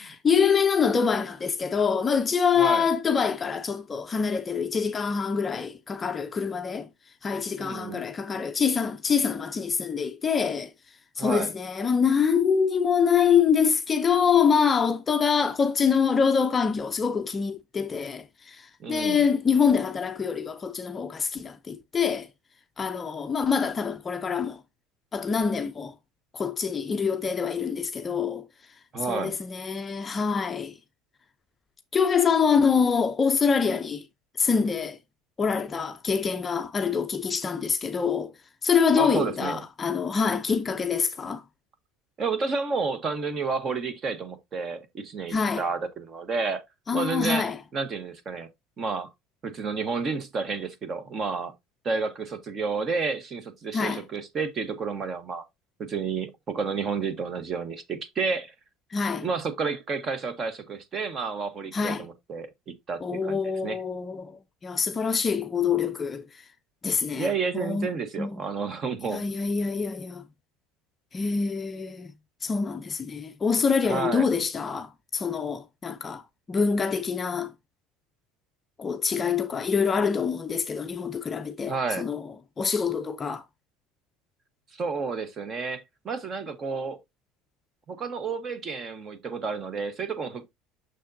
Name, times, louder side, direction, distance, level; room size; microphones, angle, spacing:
voice 1, 0.0-6.9 7.2-10.7 11.2-22.3 22.8-24.6 25.1-25.9 26.3-28.5 29.1-30.7 31.9-34.0 34.4-35.0 35.4-38.3 38.6-41.4 45.3-45.6 46.9-47.6 53.7-54.0 58.9-59.3 61.7-62.1 63.0-66.2 66.8-67.3 67.5-67.9 68.2-68.4 69.1-70.2 71.1-72.1 72.4-76.2 76.5-77.5 78.8-82.3 82.6-83.4, left 6 dB, 20° left, 0.5 m, -25 dB
voice 2, 2.6-2.9 7.6-8.1 11.2-11.5 18.8-19.2 28.9-29.4 38.9-39.6 42.2-46.6 46.9-47.5 47.7-48.5 48.8-49.1 49.4-51.5 51.8-55.4 55.8-58.5 59.2-63.8 67.2-69.2 73.8-74.3 81.7-82.1 84.7-87.0 87.9-90.4, right 4 dB, 30° right, 1.0 m, -30 dB
6.5 x 6.4 x 2.6 m
cardioid pair, 160°, 0 cm